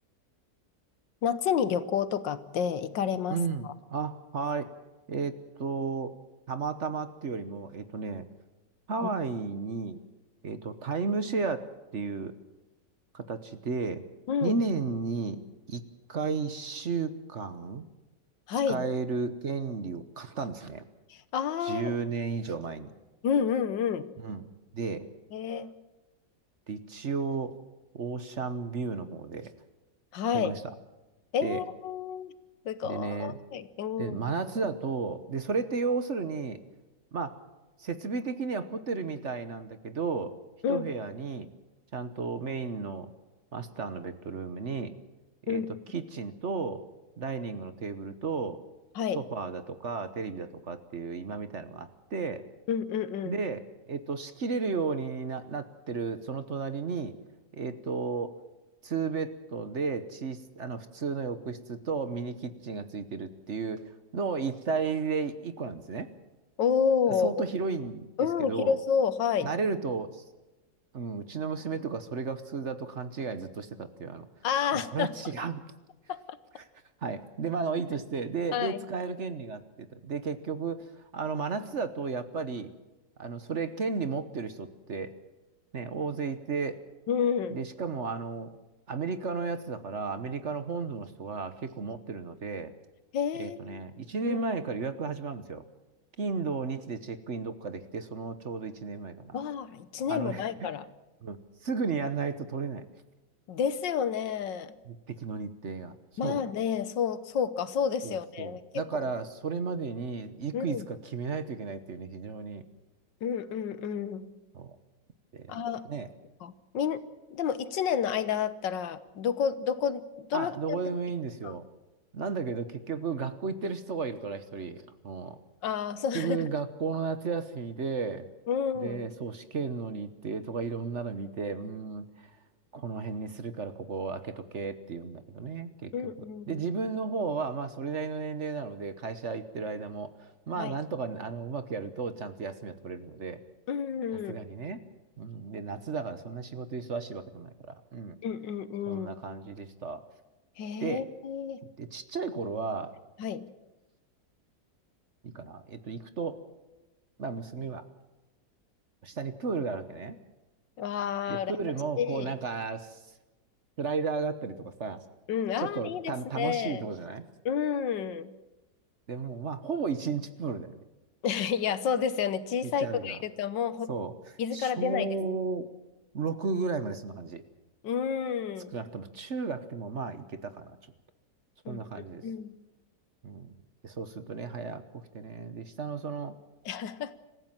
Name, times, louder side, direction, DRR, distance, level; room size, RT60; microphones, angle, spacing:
voice 1, 1.2-3.4 3.6-3.7 14.3-14.6 18.5-18.8 21.1-21.9 23.2-24.1 25.3-25.7 30.1-30.5 31.3-32.3 32.6-34.2 40.6-40.9 45.5-45.7 48.9-49.2 52.7-53.4 66.6-67.3 68.2-69.5 74.4-75.3 76.1-76.2 78.5-78.8 87.1-87.6 93.1-93.8 94.2-94.4 99.3-100.8 103.5-104.7 106.2-108.6 110.5-110.8 113.2-114.3 115.5-115.8 116.4-117.0 117.3-120.8 121.4-121.5 125.6-126.5 128.5-129.1 135.9-136.7 140.6-140.7 143.7-144.4 148.2-149.1 150.6-151.6 153.2-153.4 160.8-161.7 162.0-162.3 165.3-166.8 167.4-168.3 171.2-173.9 174.4-175.1 177.8-178.7 181.6-181.9 182.2-182.5 186.6-187.2, left 7 dB, 90° left, 13 dB, 1.7 m, -30 dB
voice 2, 3.3-4.7 5.1-6.1 6.5-8.2 8.9-10.0 10.4-11.7 11.9-12.3 13.1-14.0 14.4-15.4 15.7-15.8 16.1-17.8 18.7-20.8 21.6-22.9 24.2-25.1 26.7-27.6 27.9-29.5 30.2-30.6 31.4-31.6 32.8-33.4 34.0-36.6 37.1-37.4 37.8-40.4 40.7-41.5 41.9-43.1 43.5-44.9 45.5-45.6 45.9-46.8 47.2-48.6 49.1-52.4 53.2-57.2 57.5-58.4 58.8-66.1 67.1-68.8 69.4-70.2 70.9-74.3 74.7-75.6 76.6-76.7 77.0-82.7 83.2-85.1 85.7-86.8 87.5-88.5 88.9-92.7 93.4-95.6 96.2-99.4 100.1-100.7 101.2-102.8 104.9-106.0 106.2-106.4 108.0-112.6 114.5-114.8 115.3-115.6 115.9-116.1 120.3-121.6 122.1-125.4 126.1-128.3 128.8-132.3 132.7-135.9 136.5-143.4 144.3-144.8 145.2-148.2 148.9-150.0 150.8-151.0 151.8-152.9 155.2-156.4 157.2-157.8 159.0-160.2 161.3-163.0 163.8-165.0 165.6-167.2 169.1-170.8 172.6-173.2 173.9-174.1 174.5-175.7 176.1-177.4 178.7-180.8 181.7-182.2 183.2-183.5 183.8-186.4, right 5 dB, 45° right, 11 dB, 1.2 m, -34 dB
26.0 x 15.0 x 7.4 m, 1.1 s
omnidirectional pair, 1.9 m